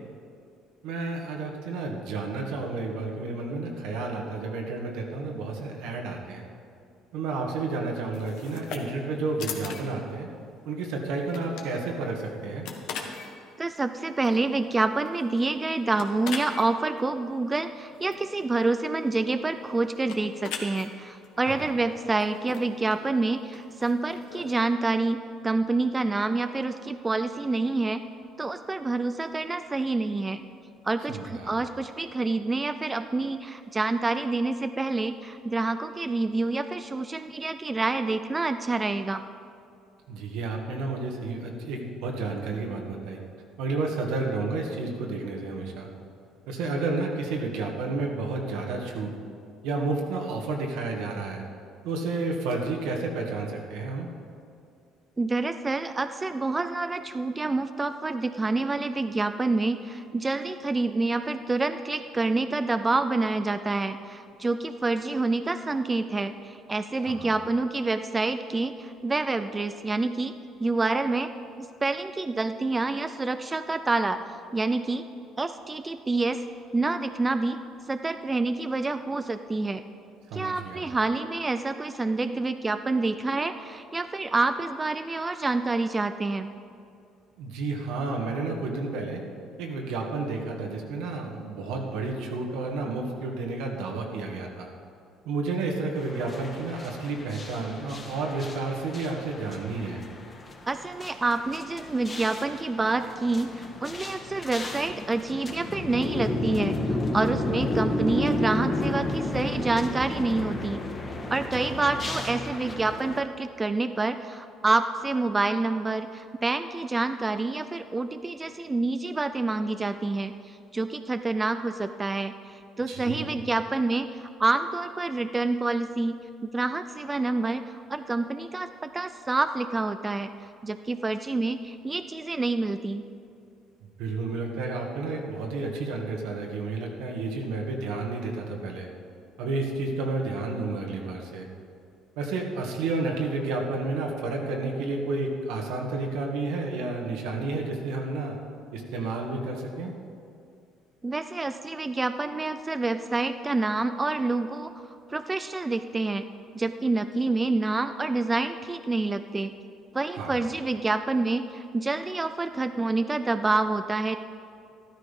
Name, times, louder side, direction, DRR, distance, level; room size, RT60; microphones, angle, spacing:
voice 1, 0.8-6.4 7.1-10.3 10.7-12.7 21.5-21.7 31.1-31.7 40.1-43.2 43.6-45.9 46.5-49.1 49.6-51.5 51.8-54.1 67.1-67.3 80.3-80.9 87.4-89.2 89.6-94.7 95.2-100.0 111.5-111.7 122.9-123.4 134.0-138.9 139.4-141.5 142.2-148.4 148.7-149.9 160.1-160.4, right 3 dB, 85° right, 1 dB, 2.0 m, -31 dB
sound 1, 8.1-24.6, left 6 dB, 75° left, 1.5 m, -42 dB
voice 2, 13.6-28.0 28.4-30.4 30.8-39.2 55.2-70.3 70.6-71.3 71.8-75.0 75.4-76.4 76.7-77.6 77.9-79.8 80.3-86.5 100.7-110.8 111.3-126.3 126.5-127.6 127.9-130.3 130.6-133.0 151.0-156.3 156.5-159.5 159.9-164.2, right 3 dB, 20° right, 9 dB, 0.5 m, -27 dB
sound 2, 96.0-113.2, left 2 dB, 25° left, 1.7 m, -32 dB
13.0 x 13.0 x 5.4 m, 2.5 s
cardioid pair, 110°, 0 cm